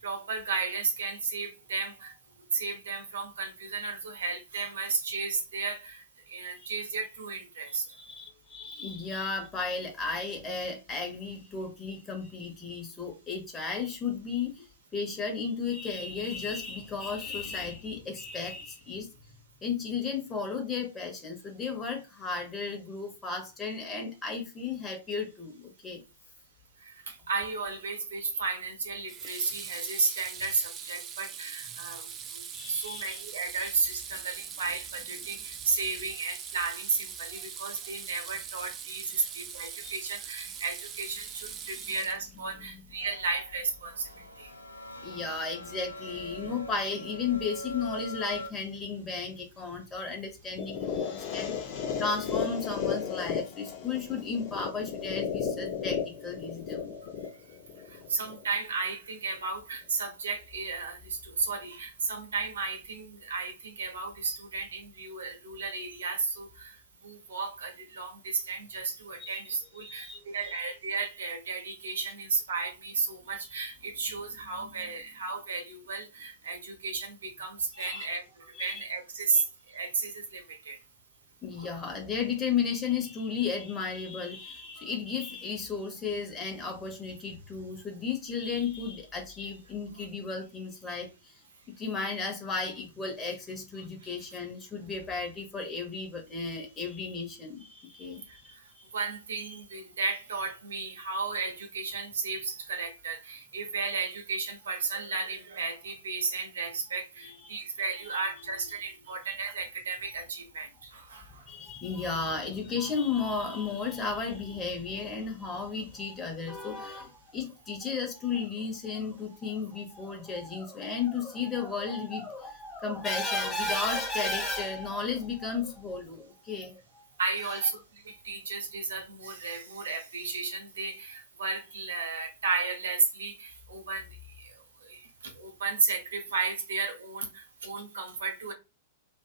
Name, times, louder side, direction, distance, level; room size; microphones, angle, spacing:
voice 1, 0.0-2.1 2.5-6.0 6.3-7.9 26.9-32.4 32.7-44.1 44.4-44.5 58.1-66.8 67.0-78.2 78.6-80.8 81.6-81.7 94.0-94.1 98.9-111.2 127.2-134.1 134.8-138.5, right 4 dB, 70° right, 0.8 m, -33 dB
voice 2, 7.7-14.6 14.9-19.1 19.6-26.0 32.5-33.2 33.6-33.7 38.1-38.2 38.9-39.3 39.6-39.9 41.8-42.0 42.7-42.8 45.0-51.7 52.0-56.9 69.2-69.4 69.7-70.6 74.6-74.9 77.7-78.0 78.6-78.8 79.3-79.4 81.4-91.3 91.8-98.5 107.2-107.6 108.0-108.3 109.1-109.2 111.4-127.0 127.4-127.6, left 5 dB, 15° left, 0.9 m, -34 dB
Water tap faucet / Sink (filling or washing), 27.4-27.8 29.1-42.5, right 8 dB, 30° right, 0.3 m, -42 dB
sound 1, 43.0-48.5, equal, 90° left, 0.4 m, -42 dB
sound 2, 50.6-58.6, left 7 dB, 45° left, 0.6 m, -34 dB
2.7 x 2.4 x 2.3 m
figure-of-eight pair, 105°, 0 cm